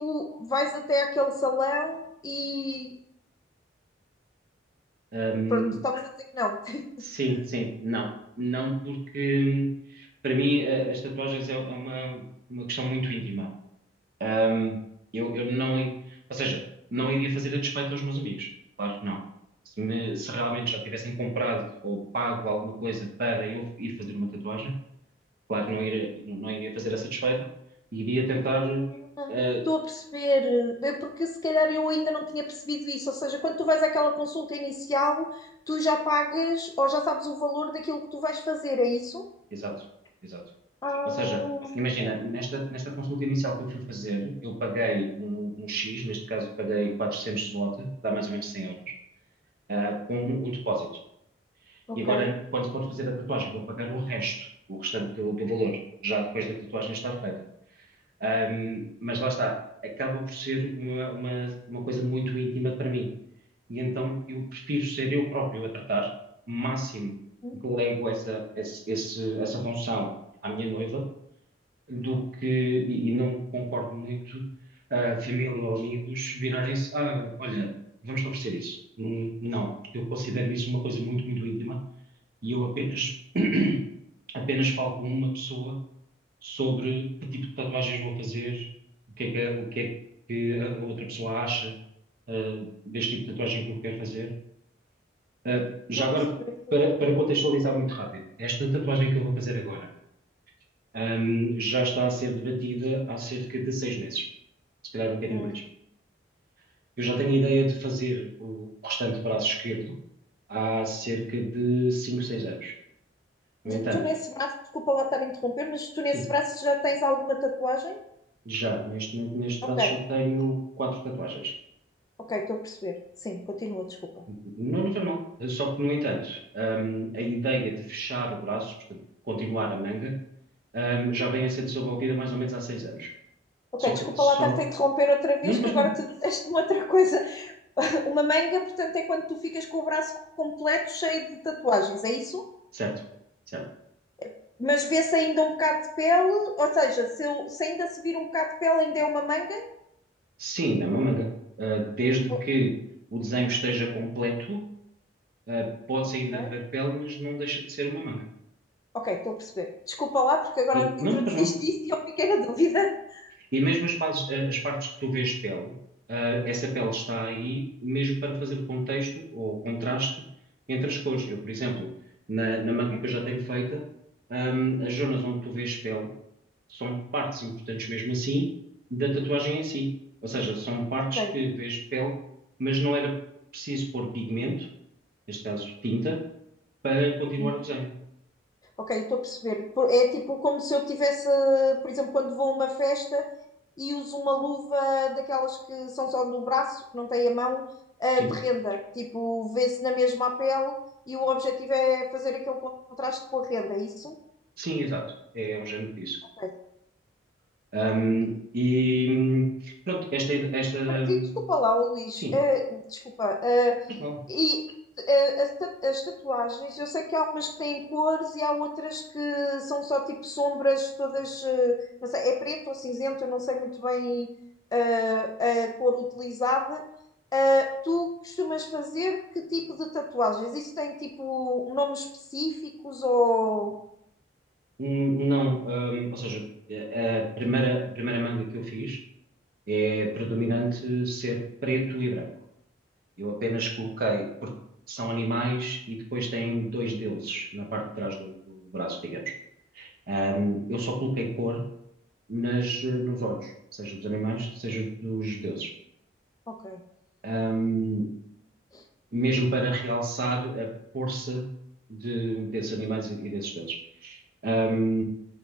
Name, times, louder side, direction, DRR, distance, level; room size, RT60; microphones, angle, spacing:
voice 1, 0.0-2.9 5.5-6.8 29.2-29.3 29.7-39.2 40.8-41.7 42.0-42.1 51.9-52.3 67.4-67.6 96.0-96.1 105.3-105.5 113.7-114.5 114.7-118.0 119.8-119.9 122.2-123.0 123.2-124.2 133.7-135.9 136.2-140.1 140.4-142.4 144.2-144.3 144.6-149.7 152.3-152.4 156.3-156.5 158.9-163.3 181.2-181.3 187.4-187.6 188.8-193.3 193.8-197.6 198.0-200.8 201.1-204.2 206.4-206.5 210.9-211.2 211.5-213.8 214.3-214.6 215.0-224.3 224.7-226.8 227.3-232.1 232.3-233.7 256.5-256.8, left 2 dB, 20° left, 4 dB, 0.3 m, -27 dB
voice 2, 5.1-5.7 7.0-8.1 8.4-12.2 12.5-13.5 14.2-14.8 15.1-16.6 16.9-18.5 18.8-19.2 19.7-24.7 25.5-27.4 27.9-28.8 29.3-29.6 39.5-39.7 40.3-40.4 41.0-41.4 41.7-48.7 49.7-50.9 51.9-57.3 58.2-59.5 60.0-63.1 63.7-66.1 66.5-67.1 67.6-70.1 70.4-71.0 71.9-74.4 74.9-77.7 78.0-81.8 82.4-83.8 84.3-85.7 86.4-87.1 87.3-88.7 89.2-89.9 90.3-91.7 92.3-94.3 95.4-96.3 96.7-99.9 100.9-104.2 104.9-105.6 107.0-110.0 110.5-112.7 113.6-114.0 116.1-116.2 118.4-121.5 124.3-129.0 129.3-130.1 130.7-133.1 133.8-134.6 135.4-135.9 142.7-142.9 143.5-143.6 150.4-151.3 151.6-152.7 153.1-154.6 155.5-158.2 160.7-161.5 163.5-165.7 166.1-170.1 170.7-171.9 172.3-173.8 174.3-176.1 176.7-178.5 178.9-179.9 180.2-182.1 182.6-183.1 183.5-184.7 185.3-186.2 186.8-187.9 198.2-198.3 204.6-205.0 205.3-206.2 207.7-211.3 212.2-212.3 214.0-214.2 234.8-236.4 236.7-239.0 239.7-242.3 243.2-244.5 244.9-249.2 249.8-251.6 252.3-255.7 257.2-258.0 259.1-260.7 260.9-261.4 261.9-263.8 264.0-265.0, right 1 dB, 55° right, 1 dB, 0.7 m, -29 dB
3.7 x 3.1 x 3.4 m, 0.75 s
head